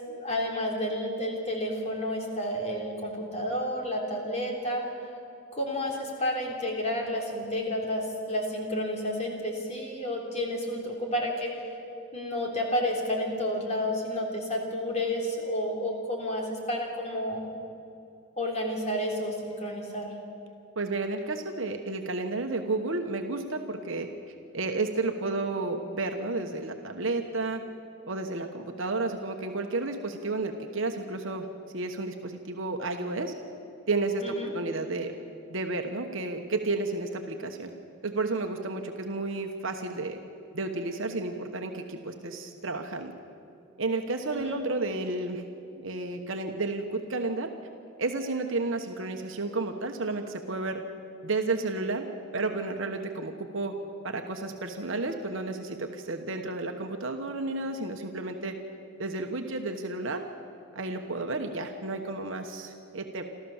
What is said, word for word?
Además del del teléfono está el computador, la tableta. ¿Cómo haces para integrarlas? ¿Integras las las sincronizas entre sí o tienes un truco para que no te aparezcan en todos lados y no te satures? ¿O o cómo haces para como organizar eso o sincronizar? Pues mira, en el caso de el calendario de Google me gusta porque, eh, este lo puedo ver, ¿no? Desde la tableta o desde la computadora, o sea, como que en cualquier dispositivo en el que quieras, incluso si es un dispositivo iOS, tienes esta Ujú. oportunidad de de ver, ¿no? Qué qué tienes en esta aplicación. Entonces, por eso me gusta mucho, que es muy fácil de de utilizar sin importar en qué equipo estés trabajando. En el caso del Ujú. otro, del, eh, calen del Good Calendar, ese sí no tiene una sincronización como tal, solamente se puede ver desde el celular, pero bueno, realmente como ocupo para cosas personales, pues no necesito que esté dentro de la computadora ni nada, sino simplemente desde el widget del celular, ahí lo puedo ver y ya, no hay como más, eh, tema.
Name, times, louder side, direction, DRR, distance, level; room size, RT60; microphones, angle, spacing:
voice 1, 0.0-4.8 5.5-11.5 12.1-17.6 18.4-20.1 34.2-34.5 44.3-44.5, left 1 dB, 30° left, 0 dB, 3.5 m, -31 dB
voice 2, 20.8-27.6 28.1-31.5 31.7-33.3 33.9-35.1 35.5-37.7 38.0-40.2 40.5-43.1 43.8-45.4 45.8-47.5 48.0-50.8 51.2-52.0 52.3-53.7 54.0-58.5 59.0-60.2 60.7-63.2, right 3 dB, 65° right, 4 dB, 1.2 m, -32 dB
27.5 x 13.5 x 7.2 m, 2.7 s
head